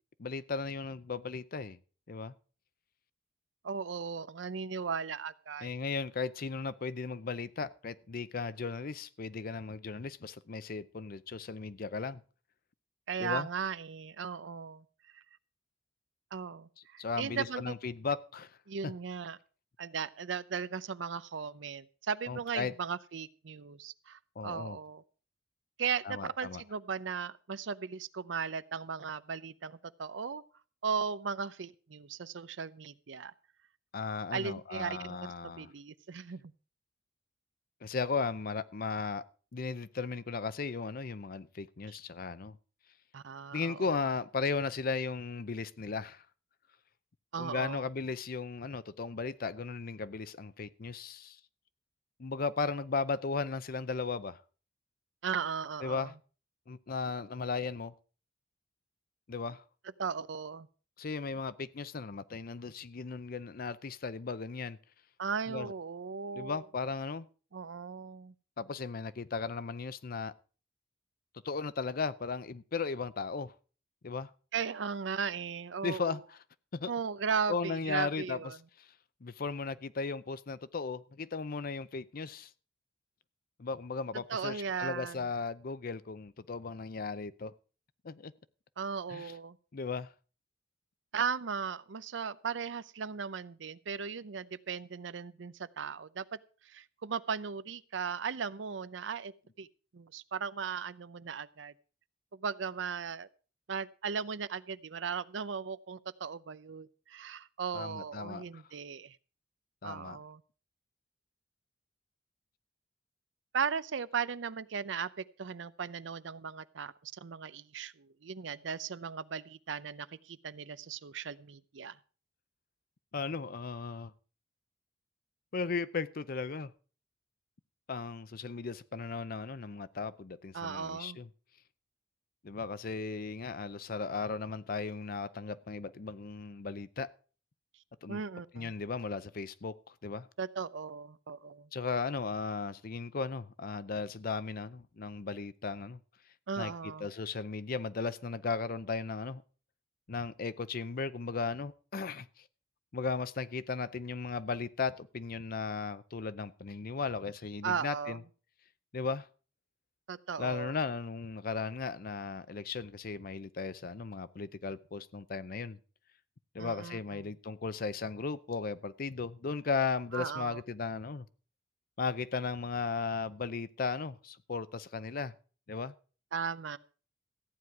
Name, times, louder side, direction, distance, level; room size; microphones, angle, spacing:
voice 1, 0.2-1.8 2.1-2.3 5.6-12.2 13.2-13.5 17.0-18.6 18.8-18.9 22.3-22.7 24.4-24.8 26.0-26.6 33.9-35.7 37.8-39.2 39.5-42.6 43.5-46.2 47.4-51.4 52.2-54.4 55.8-56.1 56.7-57.9 59.3-59.6 61.0-64.8 65.5-65.7 66.3-67.3 68.6-70.3 71.4-73.5 74.0-74.3 75.8-76.4 76.7-76.9 77.5-78.4 78.8-78.9 79.2-82.5 83.6-87.5 88.0-88.3 89.1-89.3 89.7-90.1 107.7-108.6 109.8-110.2 123.1-124.1 125.5-126.7 127.9-131.3 132.4-137.1 138.0-138.2 138.5-140.3 141.7-146.0 146.6-146.7 147.0-149.4 150.1-152.4 152.9-158.2 158.9-159.3 160.4-165.8 166.5-171.3 172.0-175.3 175.7-175.9, left 4 dB, 50° left, 0.6 m, -36 dB
voice 2, 3.6-5.7 13.1-14.8 15.1-15.2 16.3-17.7 18.7-19.4 19.8-25.0 25.8-30.4 30.8-33.3 34.3-35.0 35.4-36.5 43.1-44.0 47.3-47.9 55.2-56.1 60.0-60.7 65.2-66.6 67.5-68.3 74.5-76.2 76.9-78.6 84.3-85.3 88.8-89.6 91.1-96.4 96.6-99.3 99.6-99.7 99.9-101.7 102.3-103.3 103.7-109.2 109.8-110.4 113.5-122.0 130.5-131.2 138.1-138.7 140.4-141.7 146.5-147.1 157.6-158.2 160.1-160.7 166.6-167.3 170.1-170.6 176.3-176.8, right 6 dB, 80° right, 0.6 m, -37 dB
14.5 x 9.4 x 4.7 m
head